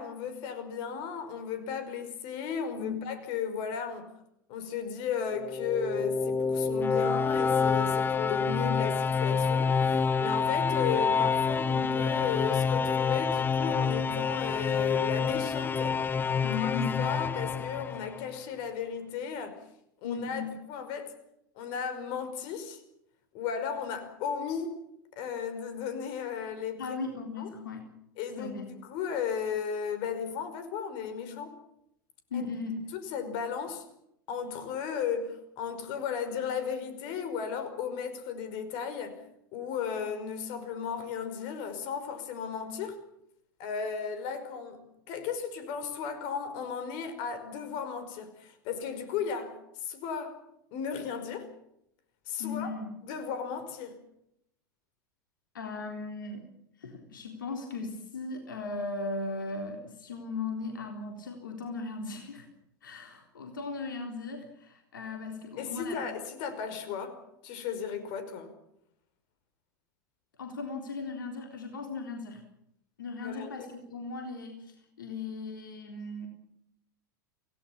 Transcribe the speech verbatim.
On veut faire bien, on veut pas blesser, on veut pas que, voilà, on, on se dit euh, que euh, c'est pour son bien et c'est c'est pour le mieux de la situation. Mais en fait, euh, parfois, on peut euh, se retrouver du coup en étant euh, la méchante dans l'histoire parce qu'on a caché la vérité. On a, du coup, en fait, on a menti ou alors on a omis euh, de donner euh, les Ah oui, en fait, prénoms. ouais, Et tout à donc, fait. du coup, euh, bah, des fois, en fait, ouais, on est les méchants. Mm, Et mm, toute cette balance entre, euh, entre voilà, dire la vérité ou alors omettre des détails ou euh, ne simplement rien dire sans forcément mentir. Euh, là, quand... Qu'est-ce que tu penses, toi, quand on en est à devoir mentir? Parce que du coup, il y a soit ne rien dire, mm, soit mm. devoir mentir. Euh, je pense que si, euh, si on en est à mentir, autant ne rien dire. Autant ne rien dire. Euh, parce qu'au Et moins, si la- t'as, si t'as pas le choix, tu choisirais quoi, toi? entre mentir et ne rien dire, je pense ne rien dire. Ne rien Ne dire rien parce dire? que au moins les, les,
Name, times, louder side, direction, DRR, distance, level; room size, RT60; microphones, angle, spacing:
voice 1, 0.0-4.1 4.5-16.0 16.5-16.7 17.0-19.6 20.0-21.1 21.6-22.8 23.3-24.8 25.2-26.9 27.4-27.6 28.2-31.6 32.3-32.5 32.9-33.9 34.3-39.2 39.5-43.0 43.6-50.4 50.7-51.5 52.3-52.7 53.0-54.0 65.6-68.5 73.2-73.7, left 7 dB, 50° left, 9 dB, 5.2 m, -35 dB
sound 1, 5.3-18.4, left 5 dB, 20° left, 0.9 m, -28 dB
voice 2, 16.4-16.9 20.0-20.5 26.8-27.9 28.4-28.8 32.3-32.8 52.4-52.9 55.5-56.5 56.8-62.5 62.8-66.2 70.4-72.4 73.0-76.3, left 4 dB, 70° left, 3 dB, 3.9 m, -37 dB
28.0 x 18.0 x 7.2 m, 0.77 s
figure-of-eight pair, 85°, 11 cm